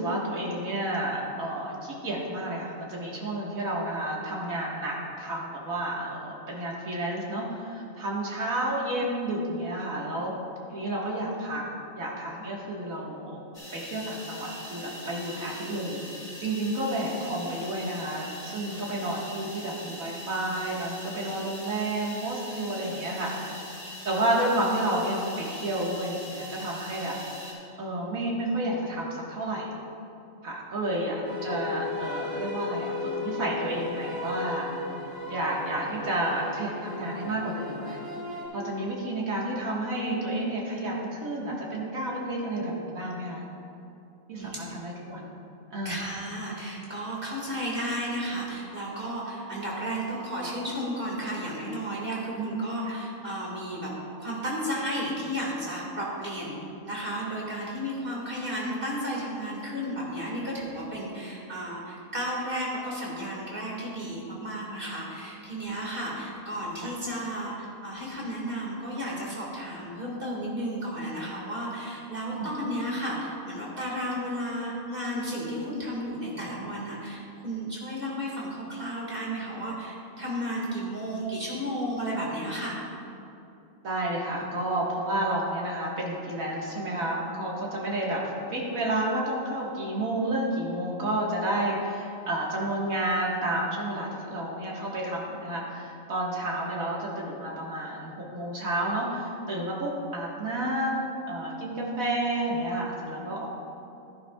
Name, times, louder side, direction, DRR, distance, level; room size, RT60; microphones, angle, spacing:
voice 1, 0.0-10.3 10.7-11.6 12.0-13.4 13.7-16.0 16.4-23.6 24.1-27.2 27.4-27.5 27.8-29.7 30.4-34.6 35.3-38.0 38.5-43.4 44.3-45.3 45.7-46.0 52.3-52.6 52.8-53.0 66.8-66.9 72.4-72.5 83.8-88.2 88.5-103.5, right 1 dB, 75° right, -3 dB, 2.1 m, -30 dB
sound 1, 13.5-27.5, equal, 30° left, 2.0 m, -42 dB
sound 2, 31.2-38.5, left 2 dB, 70° left, 2.6 m, -35 dB
voice 2, 45.8-53.9 54.2-82.8, equal, 40° right, -5 dB, 2.2 m, -33 dB
13.0 x 11.0 x 2.4 m, 2.8 s
omnidirectional pair, 1.4 m